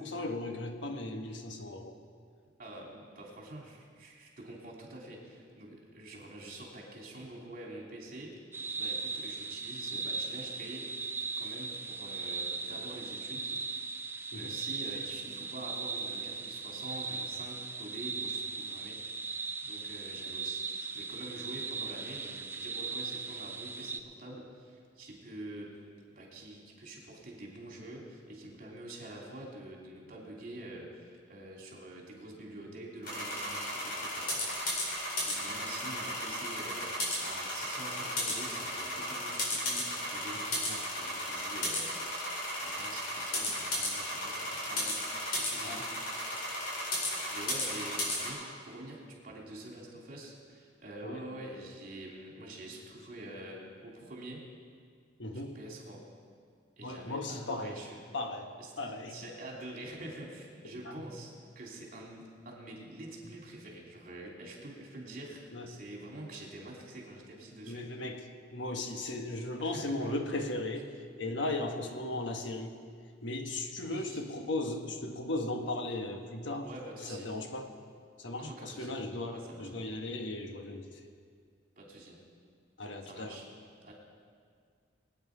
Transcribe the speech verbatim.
Ça, je regrette pas mes mille cinq cents euros. Ah, bah franchement, je, je te comprends tout à fait. Donc, je reviens juste sur ta question. Donc, ouais, mon P C, bah écoute, j'utilise, bah, je l'ai acheté quand même pour euh, faire dans les études. Même si euh, il ne faut pas avoir une carte soixante, un cinq codé pour juste programmer. Donc, euh, j'avais aussi, je pouvais quand même jouer pendant l'année. Donc, je me suis dit, bon, quand même, c'est prendre un bon P C portable qui peut, bah, qui, qui peut supporter des bons jeux et qui me permet aussi à la fois de, de ne pas bugger euh, euh, sur euh, des grosses bibliothèques, de pour revenir, tu parlais de The Last of Us. Euh, ouais, ouais, ouais, j'ai- moi j'ai surtout joué euh, au premier sur Mhm. P S trois et Ouais, moi j'avais aussi, adoré. pareil. Pareil. Pareil. J'ai j'ai adoré. Je pense que c'est un, un de mes let's play préférés. Genre, euh, je peux, je peux le dire, Ouais. c'est vraiment que j'étais matrixé quand j'étais petit dessus. Mais, mais mec, moi aussi, c'est, je pense que c'est mon jeu préféré. Et là, il y a en ce moment la série. Mais si tu veux, je te propose, je te propose d'en parler euh, plus tard, Ouais, pas de si ça te soucis. dérange pas. Ça marche? Aucun Parce que là, je souci. Ouais, dois, ça je dois y aller et je reviens vite fait. Pas de soucis. Allez, à Ça tout à l'heure. marche.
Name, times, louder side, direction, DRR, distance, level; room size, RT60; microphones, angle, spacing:
voice 1, 0.0-2.0 14.3-14.5 40.5-40.9 45.6-45.8 51.0-51.2 55.2-55.6 56.8-57.8 58.1-58.5 58.8-59.2 65.5-65.7 67.7-68.2 68.5-70.9 71.2-72.7 73.2-76.7 77.0-77.7 78.2-80.9 82.8-83.4, left 2 dB, 75° left, 5 dB, 1.3 m, -37 dB
voice 2, 2.6-8.3 8.8-10.9 11.4-13.6 14.1-19.0 19.4-25.8 26.1-34.4 34.9-40.4 40.9-45.0 45.3-45.9 47.3-54.5 55.3-56.1 56.8-58.0 58.6-67.9 69.6-70.1 71.3-71.6 73.9-74.2 76.6-77.3 78.3-78.9 79.3-79.7 81.8-82.2 83.0-83.5 83.8-83.9, right 1 dB, 45° right, -2 dB, 3.1 m, -46 dB
sound 1, 8.5-24.0, right 4 dB, 10° right, 0.5 m, -38 dB
sound 2, 33.0-48.3, left 1 dB, 50° left, 4.8 m, -35 dB
23.0 x 9.2 x 4.9 m, 2.1 s
head